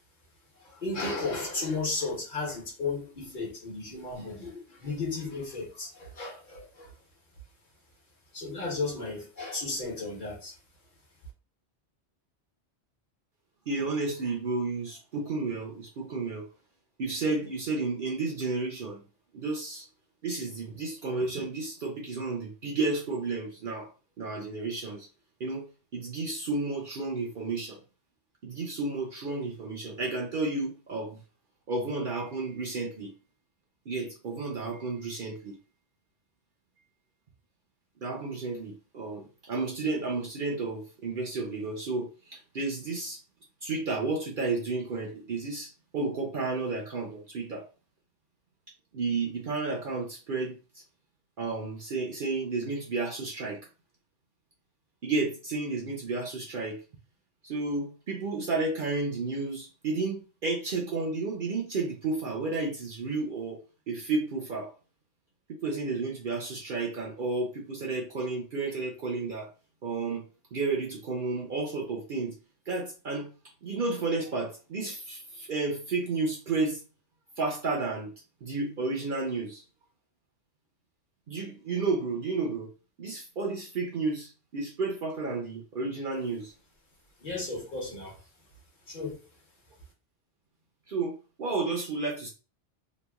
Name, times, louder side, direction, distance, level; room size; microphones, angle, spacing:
voice 1, 0.6-6.9 8.3-10.5 87.2-88.2 88.9-89.2, left 3 dB, 45° left, 1.1 m, -34 dB
voice 2, 13.7-16.4 17.0-19.0 19.3-19.8 20.2-23.9 24.2-25.1 25.4-25.6 25.9-27.8 28.4-31.2 31.7-33.1 33.9-35.6 38.0-43.2 43.6-47.6 48.9-50.6 51.4-53.6 55.0-56.8 57.4-63.6 63.9-64.7 65.5-69.5 69.8-72.4 72.7-73.3 73.6-76.8 77.4-78.1 78.4-79.6 81.3-82.7 83.0-86.5 90.9-92.3, right 3 dB, 55° right, 0.7 m, -32 dB
3.0 x 2.3 x 2.2 m
omnidirectional pair, 1.2 m